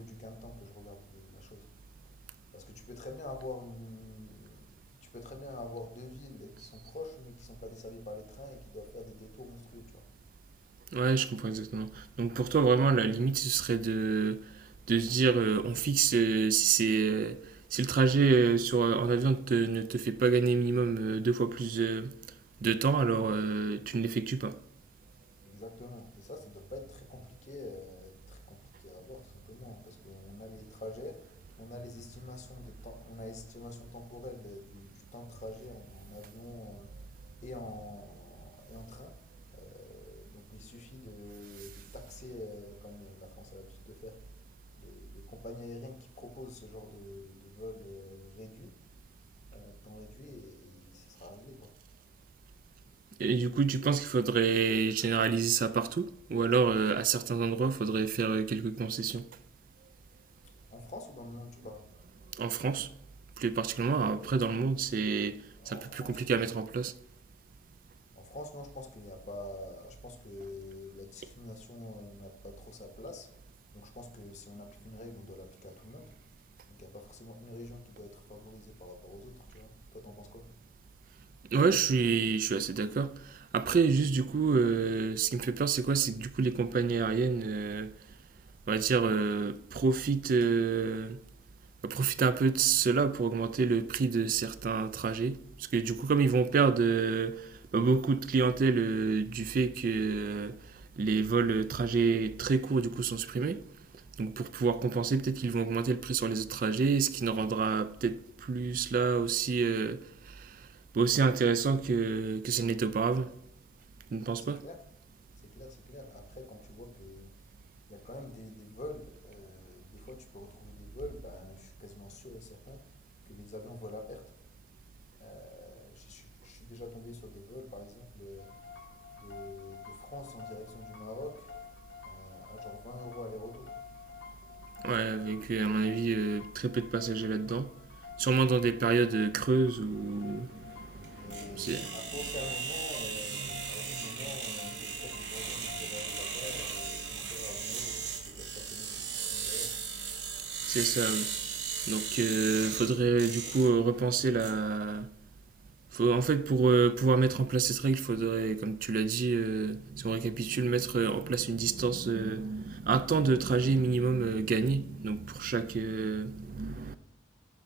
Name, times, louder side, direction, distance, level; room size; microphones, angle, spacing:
voice 1, 0.0-1.7 2.5-10.1 25.4-36.9 37.4-39.2 39.5-44.2 44.7-48.8 49.5-51.7 60.4-61.9 64.0-64.6 65.6-66.6 68.1-73.3 73.7-76.2 76.7-80.5 114.4-114.8 115.4-117.4 117.9-122.8 123.3-124.3 125.2-128.5 129.1-131.5 132.0-133.7 141.2-149.8, left 2 dB, 40° left, 0.8 m, -46 dB
voice 2, 10.9-14.4 14.9-17.4 17.7-22.1 22.6-24.6 53.2-59.3 62.4-62.9 63.4-65.4 65.7-66.9 81.5-83.1 83.5-87.9 88.7-91.2 91.8-95.4 95.7-100.6 101.0-103.6 104.2-110.0 110.9-113.3 114.1-114.6 134.8-137.7 138.2-141.9 150.7-151.3 151.9-155.1 155.9-167.0, right 5 dB, 45° right, 0.3 m, -28 dB
Piano arp, 128.4-147.1, left 6 dB, 75° left, 0.9 m, -49 dB
sound 1, 139.8-154.5, right 7 dB, 75° right, 1.1 m, -37 dB
11.0 x 4.3 x 2.6 m
head